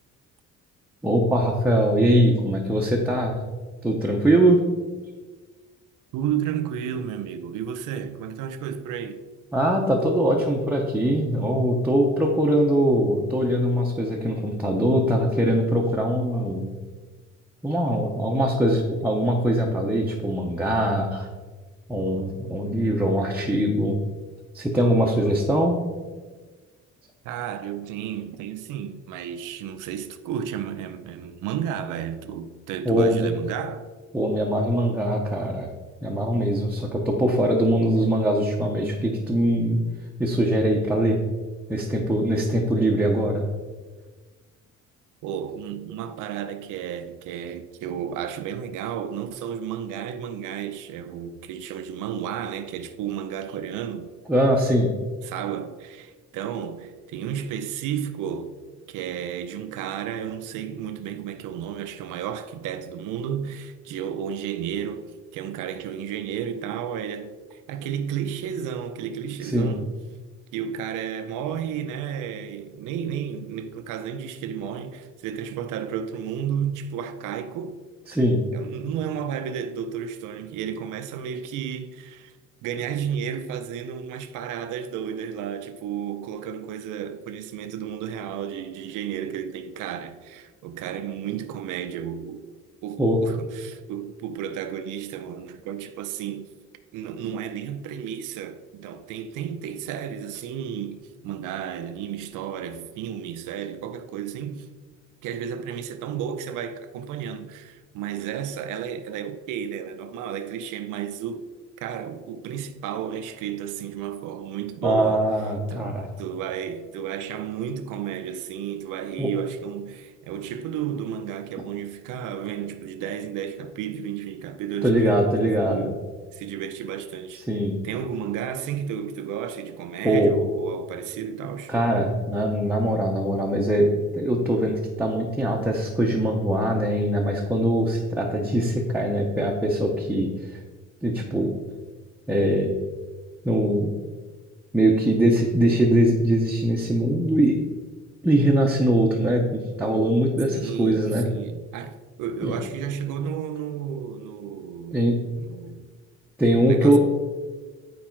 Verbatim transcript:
Opa, Rafael, e aí, como é que você tá? Tudo tranquilo? Tudo tranquilo, meu amigo. E você? Como é que estão as coisas por aí? Ah, tá tudo ótimo por aqui. Eu tô procurando, tô olhando umas coisas aqui no computador, tava querendo procurar um, uma, algumas coisas, alguma coisa para ler, tipo um mangá, um, um livro, um artigo. Você tem alguma sugestão? Cara, eu tenho, tenho sim, mas não sei se tu curte, é, é- é mangá, velho. Tu, tu, tu gosta de ler Ou, mangá? ou me amarro em mangá, cara. Me amarro mesmo, só que eu tô por fora do mundo dos mangás ultimamente. O que que tu me, me sugere aí pra ler nesse tempo, nesse tempo livre agora? Pô, um- uma parada que é, que é que eu acho bem legal não são os mangás, mangás, é o que a gente chama de manhwa, né? Que é tipo o mangá coreano, Ah, sim. sabe? Então, tem um específico que é de um cara, eu não sei muito bem como é que é o nome, acho que é o maior arquiteto do mundo, de ou engenheiro, que é um cara que é um engenheiro e tal, é aquele clichêzão, aquele clichêzão Sim. que o cara morre, né? Nem, nem, no caso nem diz que ele morre, seria transportado para outro mundo, tipo arcaico. É um- Sim. Não é uma vibe de doutor Stone, e ele começa meio que ganhar dinheiro fazendo umas paradas doidas lá, tipo, colocando coisa, conhecimento do mundo real de, de engenheiro que ele tem. Cara, o cara é muito comédia, o, o, o, Pô, o, o protagonista, mano. Então, tipo assim, n- não é nem a premissa. Então, tem, tem, tem séries assim, mangá, anime, história, filme, série, qualquer coisa assim que às vezes a premissa é tão boa que você vai acompanhando. Mas essa, ela é, ela é ok, né? Ela é normal, ela é clichê, mas o, cara, o principal é escrito assim de uma forma muito boa. ah, Então, cara. tu vai, tu vai achar muito comédia assim, tu vai rir. Eu acho que é, um, é o tipo do, do mangá que é bom de ficar vendo, tipo, de dez em dez capítulos, vinte em vinte Tô capítulos ligado, tô ligado. e se divertir bastante. Tem Sim. algum mangá assim que tu, que tu gosta, de comédia ou, ou Pô, algo parecido e tal? cara, na, na moral, na moral, mas é, eu tô vendo que tá muito em alta essas coisas de manhwa, né? Ainda mais quando se trata de isekai, né? É a pessoa que, tipo, no, meio que desse, deixa de de existir nesse mundo e, e renasce no outro, né? Tá rolando muito dessas coisas, Sim, né? sim. Ah, eu, eu acho que já chegou no, no, no, Tem, tem no um que negócio. eu,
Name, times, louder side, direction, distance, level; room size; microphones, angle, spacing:
voice 1, 1.0-3.3 3.8-4.6 9.5-16.7 17.6-21.3 21.9-23.9 24.5-25.8 32.9-33.3 34.1-35.7 36.0-39.8 40.2-41.2 41.7-43.4 54.3-54.9 69.4-69.7 78.1-78.4 93.0-93.2 114.8-116.0 119.2-119.3 124.8-125.9 127.5-127.8 130.0-130.3 131.7-140.6 141.0-141.5 142.3-142.7 143.4-144.0 144.7-147.5 148.2-151.3 152.4-152.5 154.9-155.2 156.4-157.0, right 1 dB, 5° right, 0.6 m, -22 dB
voice 2, 6.1-9.2 27.2-33.9 45.2-54.1 55.2-58.5 58.9-69.9 70.5-77.8 78.5-82.3 82.6-92.5 92.8-96.5 96.9-104.7 105.2-111.5 111.8-115.3 115.7-125.0 125.4-126.0 126.3-127.4 127.8-131.7 150.5-155.0 155.4-155.9 156.6-157.0, right 8 dB, 90° right, 0.6 m, -32 dB
9.4 x 4.7 x 4.4 m
cardioid pair, 180°, 30 cm